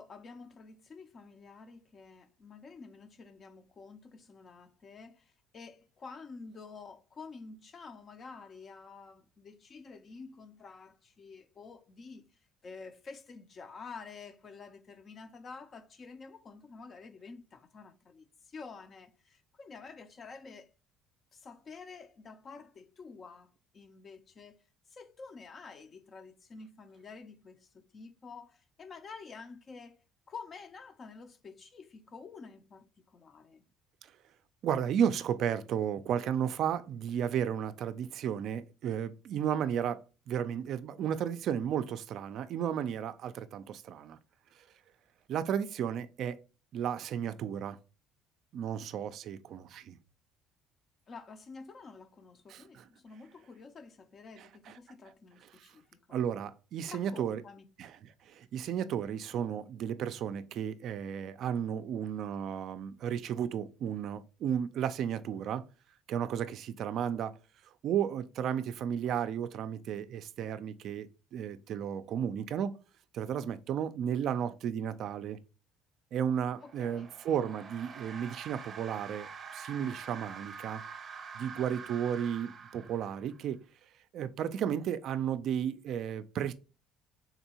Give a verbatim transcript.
Abbiamo tradizioni familiari che magari nemmeno ci rendiamo conto che sono nate e quando cominciamo magari a decidere di incontrarci o di eh, festeggiare quella determinata data, ci rendiamo conto che magari è diventata una tradizione. Quindi a me piacerebbe sapere da parte tua, invece, se tu ne hai di tradizioni familiari di questo tipo e magari anche com'è nata nello specifico una in particolare. Guarda, io ho scoperto qualche anno fa di avere una tradizione, ehm, in una maniera veramen ehm, una tradizione molto strana, in una maniera altrettanto strana. La tradizione è la segnatura. Non so se conosci. La, la segnatura non la conosco, quindi sono molto curiosa di sapere di che cosa si tratti nello specifico. Allora, i segnatori Raccontami. i segnatori sono delle persone che, ehm, hanno un uhm, ricevuto un un la segnatura, che è una cosa che si tramanda o tramite familiari o tramite esterni che, ehm, te lo comunicano, te la trasmettono nella notte di Natale. È una, Ok, ehm, forma di, ehm, medicina popolare simil sciamanica, di guaritori popolari che, ehm, praticamente hanno dei, ehm, pre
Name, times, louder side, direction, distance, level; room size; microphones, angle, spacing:
voice 1, 0.0-12.3 12.6-20.7 21.3-24.6 24.9-30.0 30.3-33.6 51.1-56.2 56.9-57.6 76.6-77.1, left 4 dB, 40° left, 0.5 m, -49 dB
voice 2, 34.6-44.2 45.3-46.4 46.7-47.8 48.5-50.0 52.5-52.9 54.4-54.8 55.4-55.5 56.1-57.4 57.8-65.6 66.1-67.3 67.8-71.1 71.3-72.7 73.1-75.4 76.1-80.8 81.4-83.6 84.1-86.5, right 9 dB, 60° right, 0.3 m, -33 dB
sound 1, 76.5-83.5, right 6 dB, 40° right, 0.7 m, -46 dB
3.9 x 2.6 x 2.8 m
cardioid pair, 105°, 0 cm